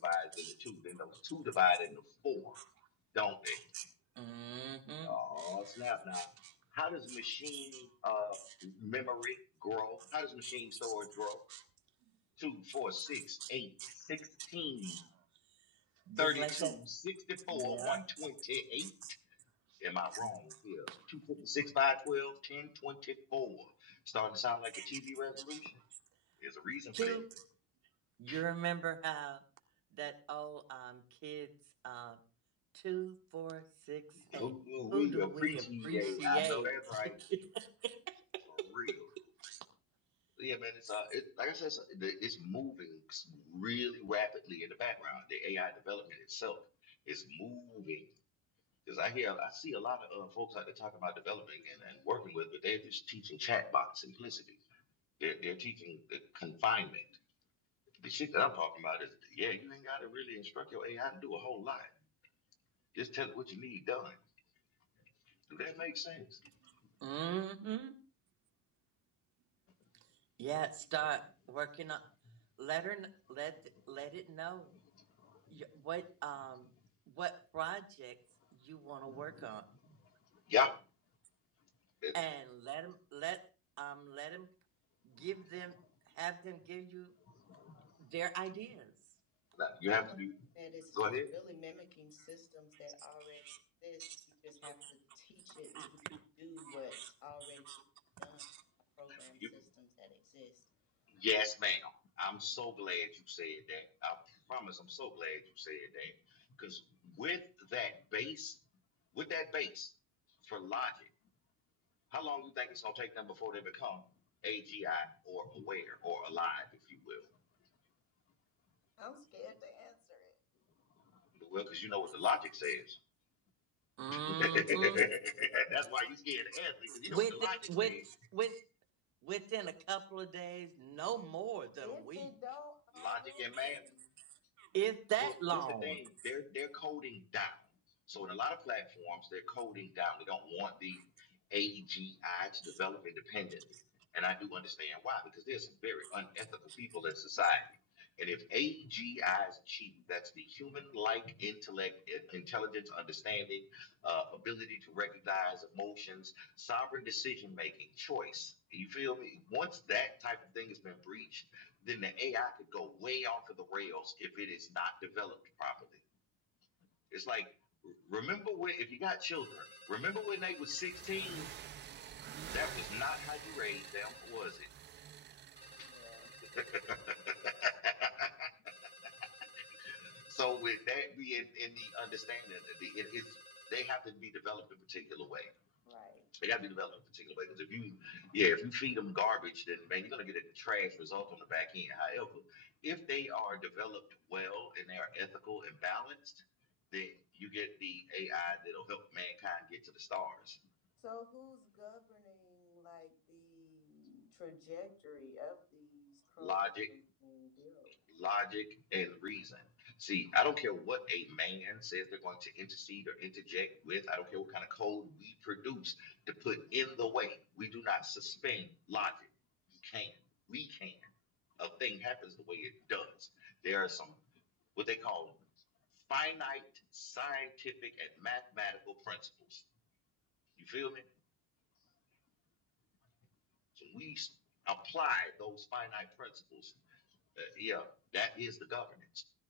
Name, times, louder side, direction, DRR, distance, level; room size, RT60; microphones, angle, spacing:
voice 1, 0.0-2.6 3.1-3.6 5.0-6.3 6.7-11.4 12.4-14.2 14.5-15.0 16.2-18.9 19.8-25.8 26.4-27.2 28.3-28.4 34.3-37.2 38.7-39.1 40.4-46.6 47.1-48.0 48.9-54.4 55.2-57.0 58.0-61.9 62.9-64.2 65.5-66.4 75.2-75.6 79.1-79.5 80.5-80.7 82.0-82.1 87.5-87.9 89.6-90.3 91.0-91.3 99.1-99.2 101.1-101.9 102.2-106.1 106.6-108.6 109.1-109.9 110.4-111.1 112.1-114.0 114.4-117.3 121.4-123.0 124.1-127.6 127.8-128.0 133.0-133.8 135.2-135.3 135.8-137.6 138.1-143.6 144.1-146.5 146.8-147.7 148.0-165.7 167.1-167.4 167.8-171.5 172.5-174.7 175.8-175.9 176.5-178.5 179.2-179.3 179.6-183.4 183.7-184.6 184.9-185.5 186.4-194.0 194.3-196.4 196.9-200.6 206.4-206.9 208.1-208.6 208.9-216.1 216.4-219.1 219.8-220.1 220.5-221.0 221.6-224.1 224.8-225.3 226.1-226.6 226.9-229.2 229.5-229.6 230.6-231.0 233.8-234.3 234.7-236.7 237.4-237.9 238.1-239.2, left 7 dB, 40° left, 6 dB, 1.9 m, -39 dB
voice 2, 3.5-3.9 4.2-6.5 7.1-7.2 7.4-7.9 10.4-10.5 10.8-11.6 13.1-13.5 13.8-13.9 14.8-15.1 16.1-16.7 17.5-18.0 18.8-19.1 20.2-20.3 20.9-21.0 24.7-24.9 25.4-25.6 26.9-27.3 28.2-29.4 29.9-31.5 31.8-32.2 32.7-34.0 34.3-34.5 34.9-39.0 39.4-39.7 66.6-66.7 67.0-67.9 70.4-71.2 71.5-72.0 72.6-73.5 73.9-74.7 75.5-76.7 77.1-78.2 78.6-79.6 82.1-83.4 83.8-84.5 85.0-85.8 86.2-87.1 88.0-88.9 93.3-93.6 94.0-94.2 94.6-94.7 95.7-96.2 96.7-97.0 97.4-97.8 98.4-98.6 124.0-125.0 126.9-128.6 129.2-132.2 133.3-133.7 134.6-136.0 142.6-142.7 146.7-146.8, right 12 dB, 55° right, 5 dB, 1.9 m, -41 dB
voice 3, 90.5-93.5 93.8-94.1 94.4-96.0 96.4-97.6 98.2-98.4 99.0-100.6 119.0-120.3 131.8-134.0 175.8-176.3 185.9-186.2 201.0-206.6 206.9-207.9, left 7 dB, 85° left, 9 dB, 3.0 m, -52 dB
sound 1, 169.4-171.5 172.5-174.6 175.6-177.8 178.7-180.9 181.8-184.0, left 1 dB, 20° left, 4.1 m, -56 dB
sound 2, 170.7-177.0, right 10 dB, 30° right, 0.5 m, -50 dB
19.5 x 13.5 x 2.4 m, 0.32 s
cardioid pair, 130°, 33 cm